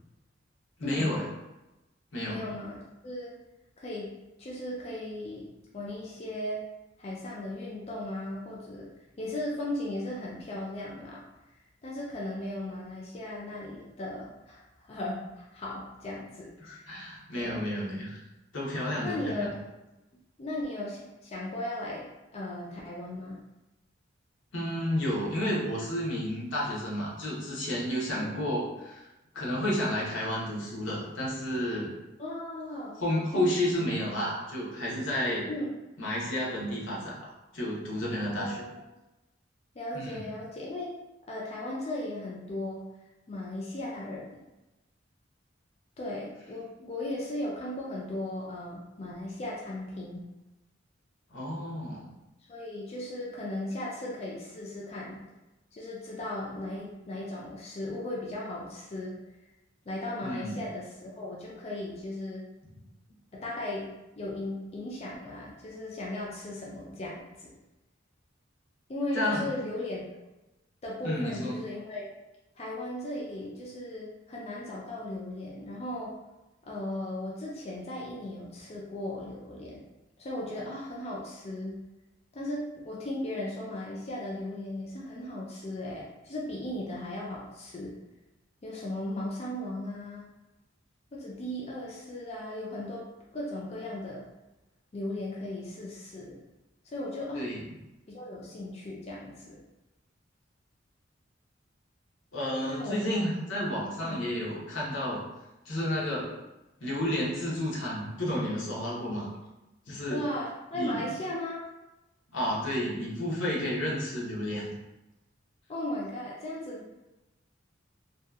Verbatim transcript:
没有哎，没有。没有吗？就是可以，就是可以玩一些海上的运动啊，或者也是风景也是很漂亮啦，但是可能没有马来西亚那里的很好这样子。没有没有没有，都漂亮都漂亮。那你有，那你有想想过要来呃台湾吗？嗯，有，因为我是一名大学生嘛，就之前有想过可能会想来台湾读书的，但是哦，后后续是没有啦，就还是在嗯，马来西亚本地发展吧，就读这边的大学。哦，了解嗯，了解，因为呃台湾这里也很多马来西亚人。对，我我也是有看过很多呃马来西亚餐厅，哦，所以就是可能下次可以试试看，就是知道哪一哪一种食物会比较好吃。来到马来西亚嗯，的时候，我就可以就是呃大概有影影响啦，就是想要吃什么这样子。因为就是这样，榴莲的部嗯，你分，就说，是因为台湾这里就是很难找到榴莲，然后呃，我之前在印尼有吃过榴莲，所以我觉得啊很好吃。但是我听别人说马来西亚的榴莲也是很好吃诶，就是比印尼的还要好吃。有什么毛山王啊，或者第二世啊，有很多各种各样的榴莲可以试试，所以我就哦对，比较有兴趣这样子。呃，最哦，近在网上也有看到，就是那个榴莲自助餐，不懂你有刷到过吗？就是哇，在马来你西亚吗啊，对，你付费可以任吃榴莲。？Oh my god，这样子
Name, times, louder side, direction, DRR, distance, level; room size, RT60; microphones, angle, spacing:
voice 1, 0.8-1.3 2.1-2.4 16.6-18.2 18.5-19.5 24.5-29.0 29.3-32.0 33.0-35.5 36.0-38.7 39.9-40.3 51.3-52.0 60.2-60.6 69.1-69.4 71.0-71.6 97.3-97.6 102.3-105.2 105.6-106.4 106.8-109.3 109.9-110.2 110.7-111.0 112.3-114.7, left 1 dB, 85° left, -5 dB, 0.8 m, -31 dB
voice 2, 2.3-3.4 3.8-4.1 4.4-5.5 5.7-6.6 7.0-8.9 9.2-11.2 11.8-16.9 17.3-17.6 19.0-19.5 20.4-22.1 22.3-23.4 28.2-28.4 32.2-32.9 33.3-33.6 35.5-35.7 38.2-38.8 39.8-40.9 41.3-42.8 43.3-44.3 46.0-50.3 52.5-55.2 55.7-59.2 59.9-62.5 63.3-63.9 64.2-67.5 68.9-70.2 70.8-72.1 72.6-76.2 76.7-79.8 80.2-81.8 82.3-88.0 88.6-90.2 91.1-93.1 93.3-94.2 94.9-96.4 96.8-97.4 98.1-99.6 102.6-103.0 104.0-104.2 110.1-111.6 115.7-116.8, left 1 dB, 35° left, -4 dB, 0.4 m, -37 dB
2.7 x 2.3 x 2.3 m, 1.0 s
head